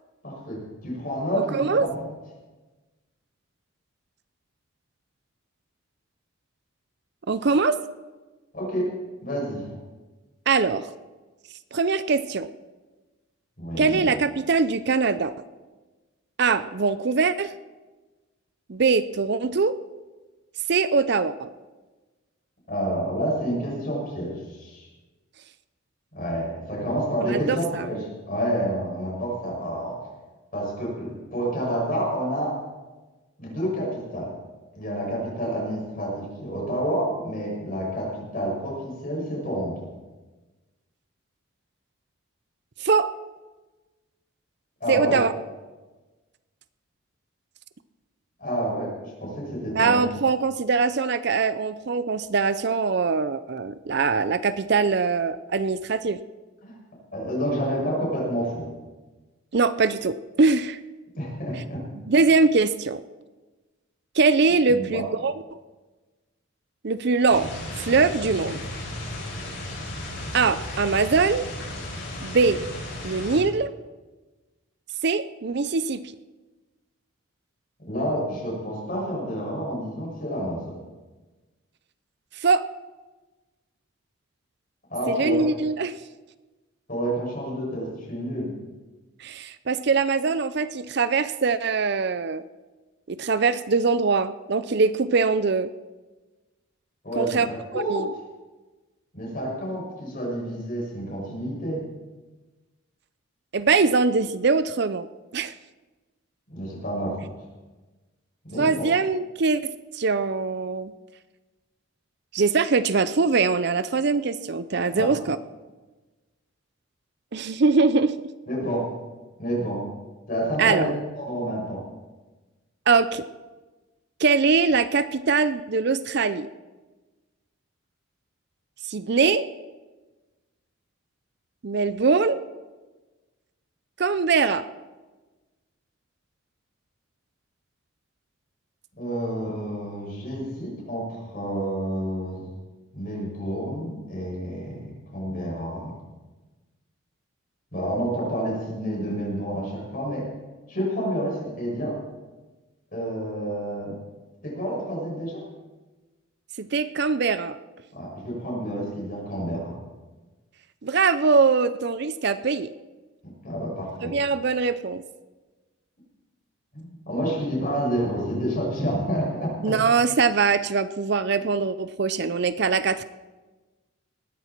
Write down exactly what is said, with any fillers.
Parfait. Tu prends note. On commence? On commence? Ok, vas-y. Alors, première question. Oui. Quelle est la capitale du Canada? A. Vancouver. B. Toronto. C. Ottawa. Alors là, c'est une question piège. Ouais, ça commence par des questions pièges. On adore ça. Ouais, on adore ça. Alors, parce que pour le Canada, on a deux capitales. Il y a la capitale administrative qui est Ottawa, mais la capitale officielle, c'est Toronto. Faux. C'est ah, Ottawa. Ouais. Ah ouais, je pensais que c'était... Ah, on prend en considération la, on prend en considération euh, la, la capitale euh, administrative. Euh, donc, j'avais pas complètement faux. Non, pas du tout. Deuxième question. Quel est le plus grand, le plus long fleuve du monde? A. Amazon. B. Le Nil. C. Mississippi. Là, je ne pense pas faire d'erreur en disant que c'est l'Amazon. Faux. Ah, c'est le Nil. Faudrait qu'on change de test, je suis nul. Parce que l'Amazon, en fait, il traverse, euh, il traverse deux endroits. Donc, il est coupé en deux. Ouais, contrairement au Nil. Mais ça compte qu'il soit divisé, c'est une continuité. Eh bien, ils ont décidé autrement. Mais c'est pas ma faute. Troisième question. J'espère que tu vas trouver. On est à la troisième question. Tu es à zéro score. Mais bon, mais bon. Alors, ok. Quelle est la capitale de l'Australie? Sydney, Melbourne, Canberra. Euh, j'hésite entre euh, Melbourne et Canberra. Bah, on entend parler de Sydney et de Melbourne à chaque fois, mais je vais prendre le risque et dire... Euh, c'était quoi la troisième déjà? C'était Canberra. Ah, je vais prendre le risque et dire Canberra. Bravo, ton risque à payer. Ah bah, parfait. Première bonne réponse. Alors moi, je finis pas à zéro, c'est déjà bien. Non, ça va, tu vas pouvoir répondre aux prochaines. On n'est qu'à la quatrième.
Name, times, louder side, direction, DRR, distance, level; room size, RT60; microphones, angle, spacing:
voice 1, 0.2-2.0 8.5-8.9 9.2-9.8 13.6-14.0 22.7-24.9 26.1-30.0 30.5-32.6 33.4-34.3 34.7-39.7 44.8-45.2 48.4-50.0 56.6-56.7 57.1-58.7 61.1-61.8 64.7-65.0 77.8-80.8 84.9-85.3 86.9-88.5 97.0-98.0 99.1-101.8 106.5-107.3 108.5-108.8 114.9-115.1 118.5-118.9 119.4-119.8 120.3-121.8 139.0-142.5 142.9-145.9 147.7-150.3 150.7-151.9 152.9-153.9 154.4-155.4 157.9-159.7 163.4-164.1 166.7-169.8, equal, 45° left, -3 dB, 6.9 m, -29 dB
voice 2, 1.5-1.9 7.3-7.8 10.5-10.9 11.7-12.5 13.8-15.3 16.4-17.5 18.7-19.7 20.7-21.5 27.2-27.9 42.8-43.1 44.9-45.3 49.8-56.2 59.5-60.8 62.1-63.0 64.2-65.3 66.8-67.5 67.8-68.6 70.3-71.5 72.2-72.6 73.0-73.7 75.0-76.0 82.4-82.6 85.1-85.9 89.2-92.4 93.1-95.7 97.2-97.5 97.7-98.1 103.5-105.1 105.3-105.5 108.6-110.9 112.3-115.4 117.3-118.1 120.6-120.9 122.9-123.2 124.2-126.5 128.9-129.5 131.6-132.4 134.0-134.6 156.6-157.6 160.8-162.7 164.0-165.0 169.6-173.0, right 4 dB, 55° right, 14 dB, 0.5 m, -22 dB
sound 1, 67.3-73.4, left 1 dB, 65° left, 6.8 m, -34 dB
19.5 x 14.5 x 4.6 m, 1.2 s
head